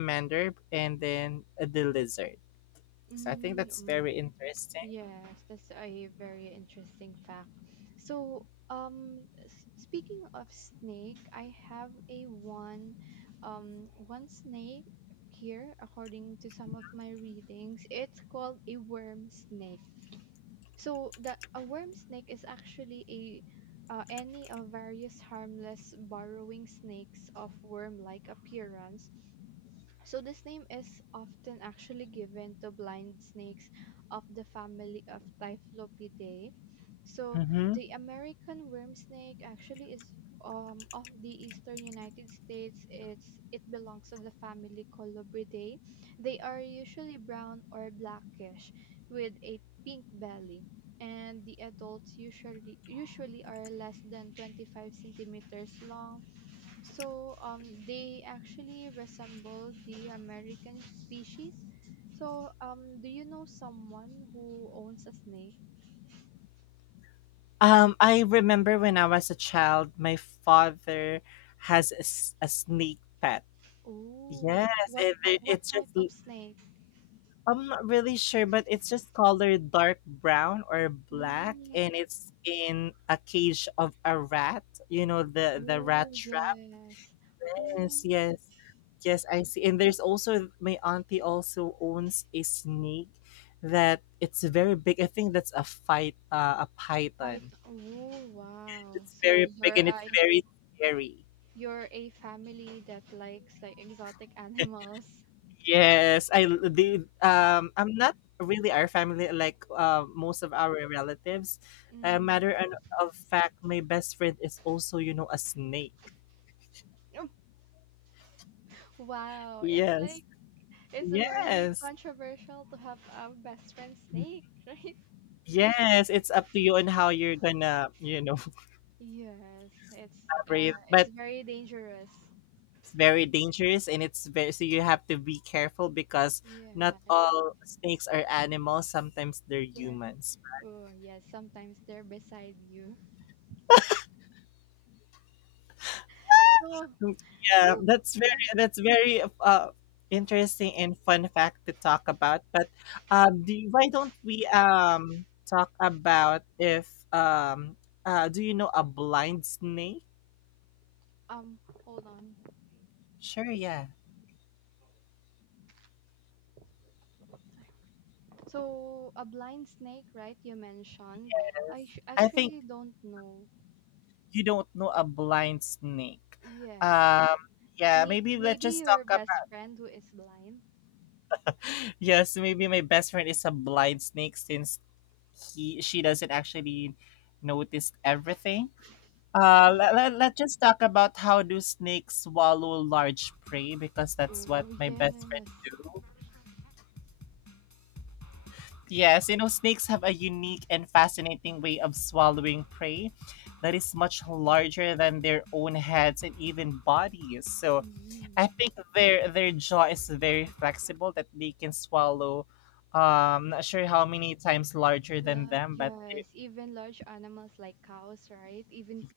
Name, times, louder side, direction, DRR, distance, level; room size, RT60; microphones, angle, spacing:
voice 1, 0.0-2.3 3.3-4.9 37.3-37.8 67.6-70.2 70.5-71.2 71.6-72.9 73.2-73.4 74.3-76.1 77.5-82.1 82.5-84.6 84.9-86.5 87.4-88.4 89.0-93.0 93.6-94.0 94.4-97.4 98.7-98.8 99.2-100.4 100.8-101.1 104.6-104.7 105.6-108.1 108.4-111.5 112.0-115.9 119.6-120.1 121.0-121.8 124.1-124.3 125.5-128.5 130.3-131.1 132.9-136.4 136.8-137.5 137.8-140.6 143.7-144.0 145.8-146.0 146.3-146.6 147.0-147.1 147.4-149.7 150.1-151.5 151.8-155.2 155.5-156.8 157.1-157.7 158.1-160.0 163.2-163.9 171.3-171.7 172.2-172.5 174.3-176.1 176.8-177.4 177.8-179.4 181.6-184.7 185.4-186.9 187.4-188.7 189.3-196.0 198.6-203.1 203.6-207.8 208.4-210.7 211.0-212.4 212.9-216.2, left 19 dB, 75° left, 1.8 m, -26 dB
voice 2, 3.1-4.1 4.8-8.4 8.7-14.8 15.3-20.3 20.8-29.3 29.9-40.1 40.4-43.4 43.7-49.6 49.9-50.6 51.0-66.3 73.6-77.1 78.2-78.5 78.7-79.1 81.1-81.8 85.5-88.2 88.5-88.7 91.1-91.3 92.1-92.2 97.2-100.2 101.4-105.3 111.9-112.4 112.8-112.9 113.6-113.7 114.6-114.8 115.4-116.4 116.7-116.8 117.1-117.3 118.1-120.2 120.7-125.1 125.5-125.8 126.4-126.7 127.3-127.5 127.9-128.1 129.0-132.3 132.7-133.0 136.4-137.3 139.7-140.1 140.6-143.1 146.1-147.8 148.2-148.5 150.2-150.3 151.7-152.0 152.9-153.2 154.0-154.5 154.9-155.2 155.8-156.0 161.3-162.8 163.4-163.5 164.8-164.9 165.7-165.9 166.6-166.7 167.3-167.8 168.3-173.5 176.4-177.0 177.9-180.6 188.1-189.2 189.7-189.8 194.3-195.7 196.2-196.6 200.6-200.7 207.8-208.4 215.2-219.1, right 10 dB, 70° right, 2.9 m, -45 dB
sound 1, 193.2-211.0, left 1 dB, 5° left, 2.3 m, -50 dB
open air
omnidirectional pair, 3.7 m